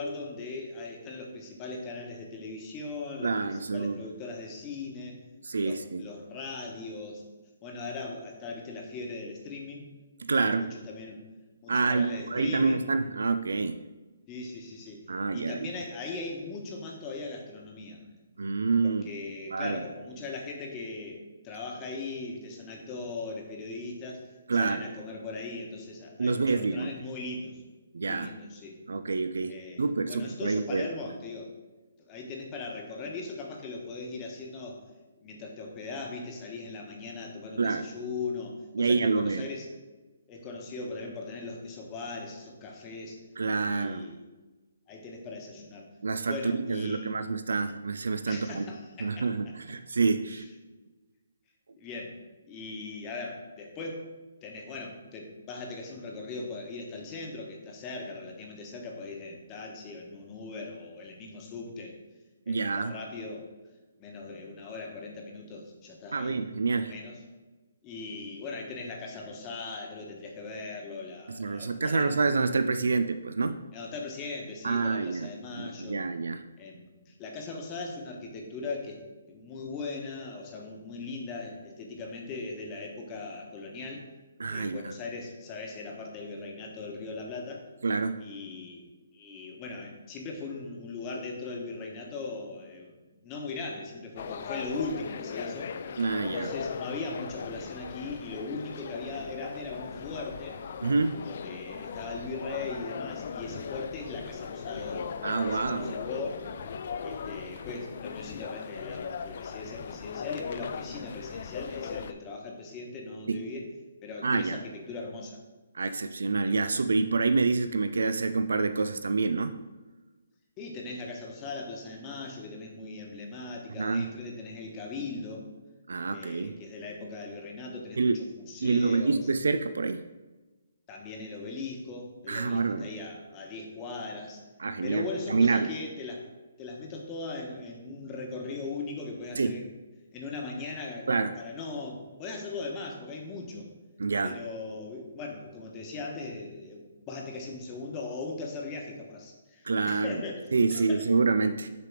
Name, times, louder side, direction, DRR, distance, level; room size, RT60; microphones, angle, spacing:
voice 1, 0.0-5.2 5.5-7.2 7.6-9.8 10.3-11.2 11.6-12.9 14.3-15.0 15.3-18.1 18.8-24.2 24.5-27.6 28.0-28.8 29.5-31.5 32.1-34.8 35.2-39.7 40.3-43.2 43.6-44.2 44.9-45.9 46.2-47.2 48.3-49.3 50.4-50.5 51.8-52.2 52.5-54.1 54.4-61.9 62.5-63.5 64.0-66.4 66.8-67.2 67.8-72.1 73.7-76.1 76.6-79.0 79.3-84.0 84.5-87.6 88.2-88.8 89.1-95.7 96.2-100.6 101.3-105.1 105.5-106.5 107.0-113.6 114.0-115.4 120.6-125.4 126.1-129.2 130.9-134.4 134.8-136.2 136.6-139.7 140.1-141.1 141.4-143.7 144.2-151.0, left 3 dB, 25° left, 0 dB, 1.1 m, -39 dB
voice 2, 3.2-4.0 5.4-6.0 10.2-10.7 11.7-13.8 15.1-15.7 18.4-19.1 19.5-19.8 24.5-24.8 26.2-26.9 27.9-28.3 28.9-30.9 37.6-37.9 38.8-39.5 43.4-44.1 46.0-48.7 49.0-50.4 62.5-62.9 66.1-66.9 71.3-73.6 74.6-75.3 75.6-76.4 84.4-84.9 87.8-88.1 96.0-96.5 100.8-101.2 105.2-106.0 113.3-113.4 114.2-114.6 115.7-119.6 123.8-124.0 125.9-126.6 128.0-128.2 128.6-130.0 132.3-132.9 134.6-135.7 139.4-139.6 141.1-141.3 144.0-144.3 149.6-150.2 150.5-151.7, right 4 dB, 80° right, 10 dB, 0.3 m, -27 dB
sound 1, 94.2-112.1, left 6 dB, 50° left, 0.3 m, -38 dB
6.8 x 3.4 x 4.7 m, 1.2 s
hypercardioid pair, 155°, 0 cm